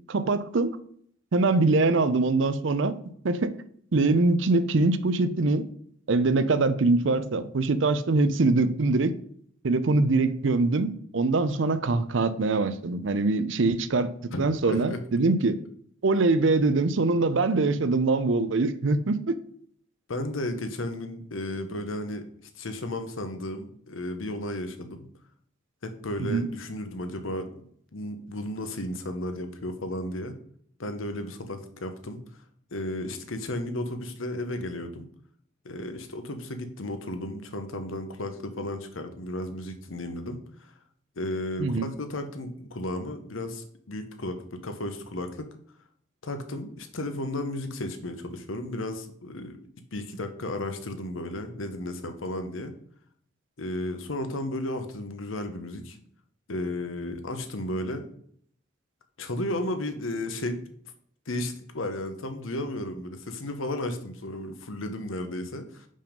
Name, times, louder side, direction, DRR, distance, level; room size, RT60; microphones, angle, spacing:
voice 1, 0.1-0.8 1.3-2.9 3.2-3.5 3.9-5.6 6.1-9.1 9.6-14.1 14.4-15.6 16.0-19.3 26.2-26.5 41.6-41.8, right 3 dB, 65° right, 13 dB, 0.6 m, -23 dB
voice 2, 14.3-15.0 20.1-22.3 22.5-25.0 25.8-27.6 27.9-30.3 30.8-32.2 32.7-35.1 35.6-40.7 41.2-45.5 46.2-49.6 49.9-52.7 53.6-56.0 56.5-58.0 59.2-60.6 61.3-65.9, left 1 dB, 90° left, 8 dB, 1.0 m, -34 dB
5.4 x 5.3 x 5.2 m, 0.63 s
head